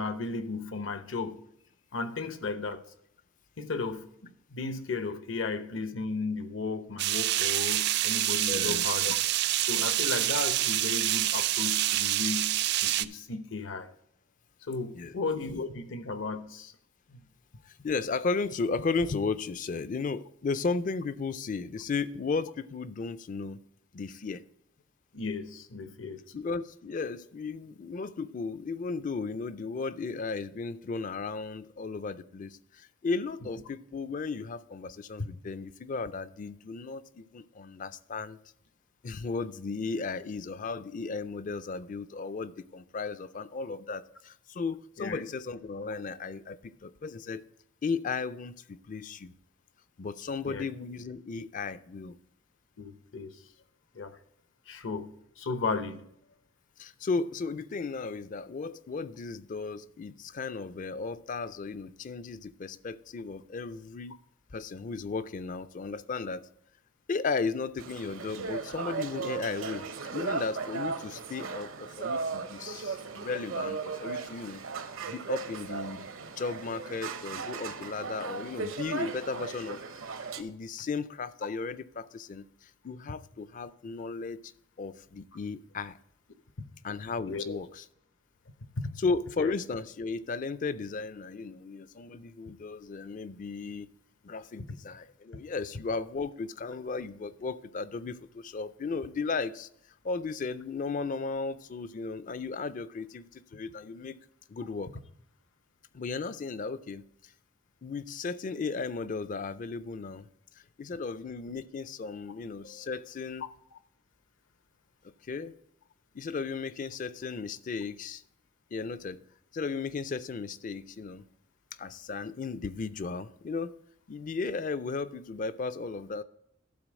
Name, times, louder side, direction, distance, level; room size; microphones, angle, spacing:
voice 1, 0.0-1.4 1.9-2.8 3.6-9.2 9.7-12.5 12.8-13.9 14.7-16.7 17.1-17.2 25.1-26.2 35.2-35.3 45.0-45.2 50.5-50.6 52.8-53.4 53.9-54.2 54.7-56.0 86.6-86.7 87.3-87.6 88.8-88.9 89.4-89.5, left 4 dB, 65° left, 0.8 m, -35 dB
sound 1, 7.0-13.0, right 14 dB, 55° right, 0.3 m, -27 dB
voice 2, 8.5-8.9 14.9-15.1 17.7-23.6 23.9-24.4 26.3-38.4 39.0-47.4 47.8-49.3 50.0-52.2 56.8-64.2 64.5-66.5 67.1-74.6 75.1-80.0 80.4-84.4 84.8-86.0 86.8-87.8 89.0-93.9 94.2-99.7 100.0-104.2 104.5-104.9 105.9-107.3 107.8-110.3 110.8-113.5 115.2-115.5 116.1-118.2 118.7-119.2 119.5-121.3 121.8-123.7 124.1-126.2, left 4 dB, 40° left, 0.4 m, -35 dB
sound 2, 67.8-80.4, right 5 dB, 75° right, 0.8 m, -37 dB
12.0 x 4.1 x 6.2 m
head